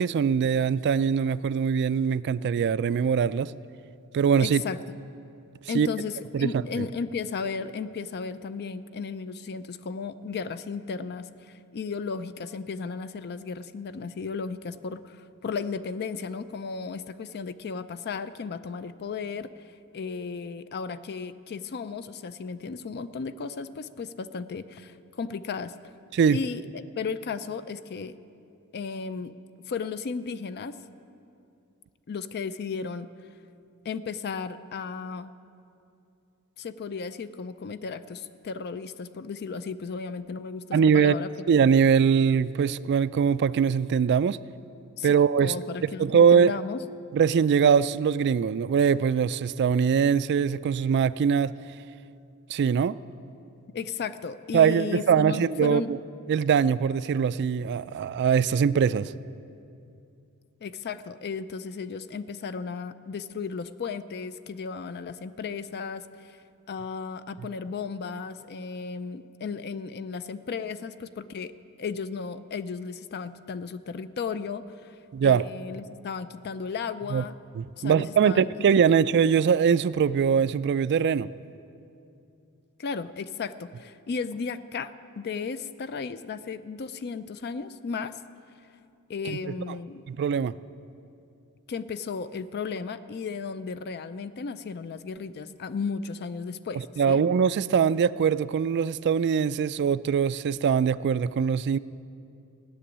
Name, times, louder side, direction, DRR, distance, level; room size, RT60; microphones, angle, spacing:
voice 1, 0.0-3.5 4.1-4.6 5.7-5.9 6.3-6.5 26.1-26.4 40.7-41.2 41.5-44.4 45.0-45.5 46.0-46.6 47.1-51.5 52.5-53.0 54.5-56.0 56.3-59.1 75.1-75.4 77.1-77.2 77.5-81.3 89.3-89.4 89.7-89.8 90.1-90.5 97.0-101.8, right 7 dB, 50° right, 17 dB, 0.3 m, -22 dB
voice 2, 4.4-4.8 5.7-19.5 19.9-25.7 26.3-28.2 28.7-29.3 29.7-30.8 32.1-33.1 33.8-35.3 36.6-41.5 45.0-46.8 53.7-55.9 60.6-66.4 66.7-71.5 71.8-75.0 75.2-77.3 77.8-78.5 82.8-88.2 89.1-90.0 91.7-97.2, left 5 dB, 45° left, 13 dB, 0.4 m, -35 dB
15.5 x 7.0 x 9.9 m, 2.6 s
head